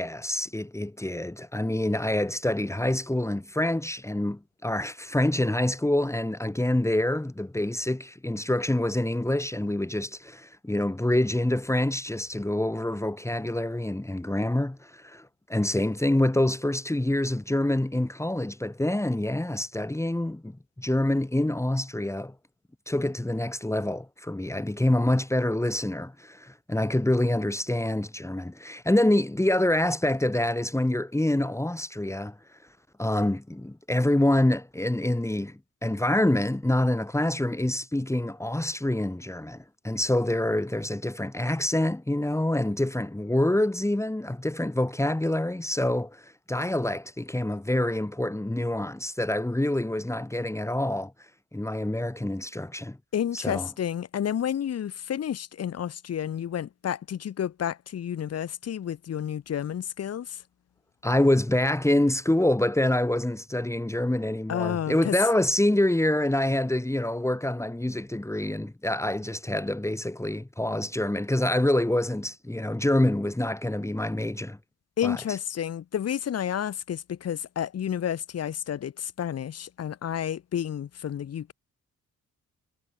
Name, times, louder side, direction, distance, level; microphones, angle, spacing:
voice 1, 0.0-20.5 20.8-22.3 22.9-32.3 33.0-51.1 51.5-53.0 53.3-53.7 61.0-74.6 75.0-75.2, left 1 dB, 10° left, 2.5 m, -26 dB
voice 2, 53.1-60.4 64.5-65.1 75.0-81.5, left 9 dB, 55° left, 1.1 m, -30 dB
cardioid pair, 80°, 31 cm